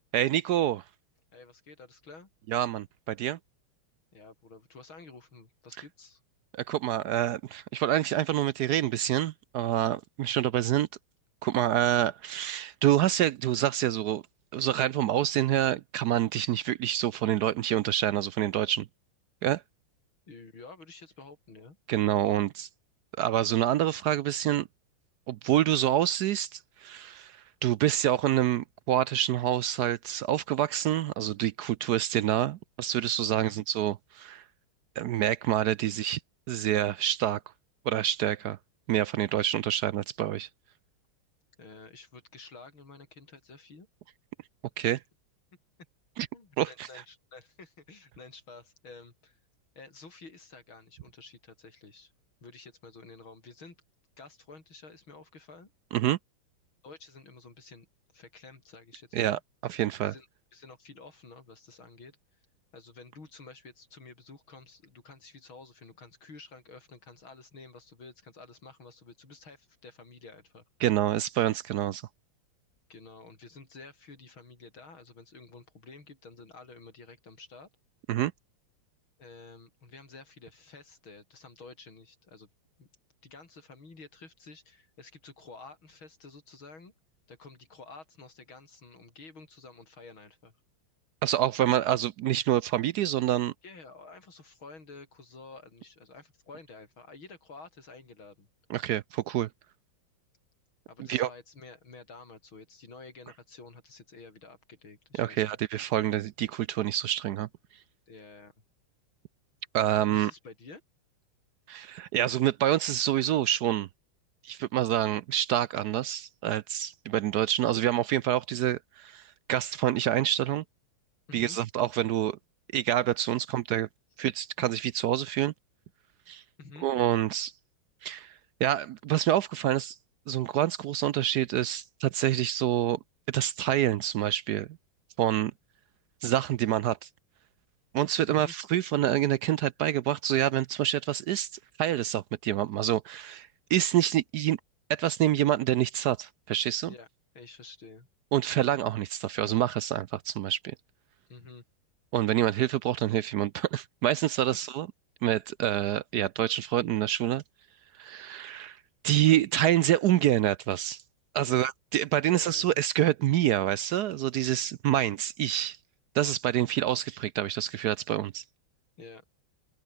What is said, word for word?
Hey Nico, Ey, was geht? Alles klar? ja Mann, bei dir? Ja, Bruder, du hast angerufen. Was gibt's? Äh, guck mal, äh, ich wollte eigentlich einfach nur mit dir reden ein bisschen, aber wenn wir schon dabei sind, guck mal, äh, du hast ja, du sagst ja so, so rein vom Aussehen her kann man dich nicht wirklich so von den Leuten hier unterscheiden, also von den Deutschen. Ja? Ja, würde ich jetzt behaupten, ja. Genau, und aber so eine andere Frage bisschen, obwohl du so aussiehst, du bist ja auch in einem kroatischen Haushalt aufgewachsen, also die Kultur ist dir nah. Was würdest du sagen, sind so Merkmale, die sich sehr stark oder stärker mehr von den Deutschen unterscheiden als bei euch? Äh, ich wurde geschlagen in meiner Kindheit sehr viel. Okay. Nein, nein, sch- nein, nein, Spaß. Ähm, äh, so viel ist da gar nicht Unterschied tatsächlich. Würde ich jetzt mal so in den Raum. Wir sind gastfreundlicher, ist mir aufgefallen. Mhm. Deutsche sind immer so ein bisschen verklemmt, sage ich jetzt Ja, mal. auf jeden Wir Fall. sind, wir sind auch viel offener, was das angeht. Also wenn du zum Beispiel jetzt zu mir Besuch kommst, du kannst dich wie zu Hause fühlen, du kannst Kühlschrank öffnen, kannst alles nehmen, was du willst, kannst alles machen, was du willst. Du bist Teil der Familie einfach. Genau, ist bei uns genauso. Genau. Und wir sind sehr für die Familie da. Also wenn es irgendwo ein Problem gibt, dann sind alle immer direkt am Start. Mhm. Ähm, und wir haben sehr viele Feste. Das haben Deutsche nicht. Also die ganze Familie trifft sich. Es gibt so Kroatenfeste sozusagen. Da kommen die Kroaten aus der ganzen Umgebung zusammen und feiern einfach. Also auch wenn man, also nicht nur Familie, sondern Ja, ja, einfach so Freunde, Cousin, also nicht, also einfach Freunde einfach. Jeder Kroate ist eingeladen. okay, voll cool. Aber Wie das auch, war jetzt mehr, mehr damals so. Jetzt die neue Generation hat es jetzt eher wieder abgelegt. Ich okay, weiß ja, die, nicht. wir folgen der, die Kultur nicht so streng, ha? Ja. Wie ist Ähm, es bei dir? ja, also mit bei uns ist es sowieso schon, ich würde mal sagen, stark anders als wie bei den Deutschen. Also wir haben auf jeden Fall auch diese gastfreundliche Einstellung. Wie Mhm. gesagt, auch wenn du, egal wer zu uns kommt, der fühlt, kann sich wie zu Hause fühlen. Mhm. Und ja, was mir aufgefallen ist, so ein ganz großer Unterschied ist tatsächlich so das Teilen zum Beispiel von Sachen, die man hat. Uns wird immer Mhm. früh von der, in der Kindheit beigebracht, so ja, wenn zum Beispiel etwas ist, teile es auch mit jemandem. Also ist nicht nie- etwas neben jemanden, der nichts hat. Verstehst du? Ja, ich verstehe. Und verlang auch nichts dafür. Also mach es einfach zum Beispiel. Mhm. Und wenn jemand Hilfe braucht, dann hilf ihm. Und meistens war das so mit äh, ja, deutschen Freunden in der Schule. Die teilen sehr ungern etwas. Also die, bei denen ist das so, Ja. es gehört mir, weißt du? So dieses meins, ich. Das ist bei denen viel ausgeprägt, habe ich das Gefühl, als bei uns. Ja.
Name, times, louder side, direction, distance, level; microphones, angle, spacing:
voice 1, 0.1-0.8 2.5-3.4 6.5-10.9 11.4-14.2 14.5-18.9 19.4-19.6 21.9-22.7 23.2-24.7 25.3-34.4 35.0-36.2 36.5-37.4 37.9-38.6 38.9-40.5 44.8-45.0 46.2-46.3 46.6-46.9 55.9-56.2 59.1-59.4 59.7-60.1 70.8-72.0 78.1-78.3 91.2-93.5 98.7-99.5 101.1-101.3 105.2-107.5 109.7-110.3 111.7-113.9 114.4-119.2 119.5-120.6 121.3-122.4 122.7-123.9 124.2-125.5 126.3-126.4 126.8-127.5 128.0-128.3 128.6-130.0 130.3-133.0 133.3-134.7 135.2-135.5 136.2-137.1 137.9-141.5 141.8-144.6 144.9-146.9 148.3-150.7 152.1-154.9 155.2-157.4 158.0-158.8 159.0-161.0 161.3-165.8 166.1-168.4, right 12 dB, 75° right, 0.9 m, -27 dB
voice 2, 1.3-2.3 4.1-6.2 20.3-21.8 33.3-33.6 41.6-43.9 46.3-49.4 49.8-52.1 52.4-53.8 54.2-55.7 56.8-57.9 58.1-59.4 60.0-60.3 60.5-62.2 62.7-70.6 72.9-77.7 79.2-82.5 82.8-82.9 83.2-86.9 87.3-90.5 93.6-98.5 100.9-105.7 108.1-108.5 110.1-110.8 121.3-121.6 126.6-126.9 138.3-138.5 146.9-147.1 147.3-148.1 151.3-151.6 154.5-154.6 161.5-161.7 162.3-162.8 169.0-169.2, left 3 dB, 75° left, 5.7 m, -50 dB
omnidirectional pair, 2.3 m